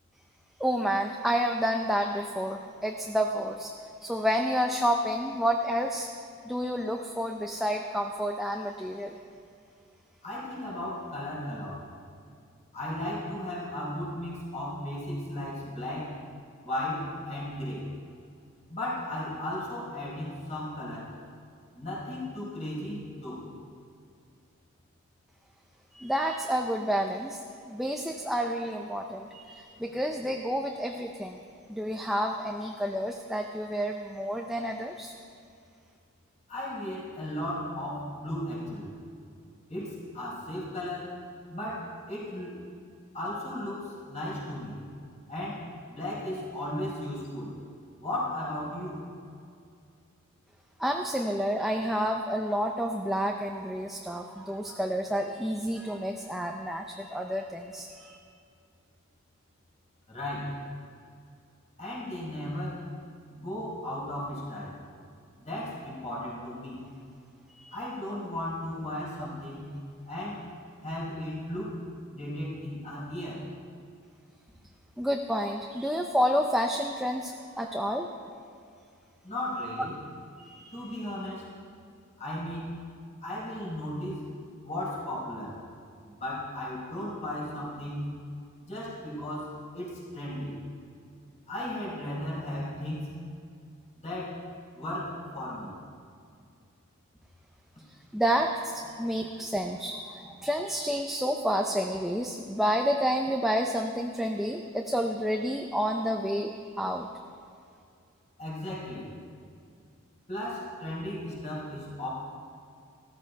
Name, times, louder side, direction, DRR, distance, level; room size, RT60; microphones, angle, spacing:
voice 1, 0.6-3.7 4.0-6.1 6.4-9.2 25.9-27.4 27.7-31.4 31.7-35.1 50.8-58.2 67.5-67.8 75.0-78.1 80.4-81.1 97.9-107.1, equal, ahead, 2 dB, 0.5 m, -29 dB
voice 2, 10.2-11.8 12.7-16.2 16.6-17.9 18.7-21.1 21.7-23.4 36.5-38.9 39.7-41.2 41.5-42.6 43.1-44.8 45.3-47.5 48.0-49.0 60.1-60.6 61.8-62.9 63.3-64.8 65.4-66.8 67.7-69.7 70.1-70.4 70.8-71.8 72.1-73.4 79.2-80.0 80.7-81.5 82.2-82.8 83.2-84.2 84.6-85.6 86.0-88.1 88.6-90.6 91.5-93.1 94.0-94.4 94.7-95.8 108.4-109.1 110.3-112.1, left 1 dB, 30° left, -6 dB, 4.7 m, -35 dB
15.5 x 14.0 x 4.6 m, 2.3 s
head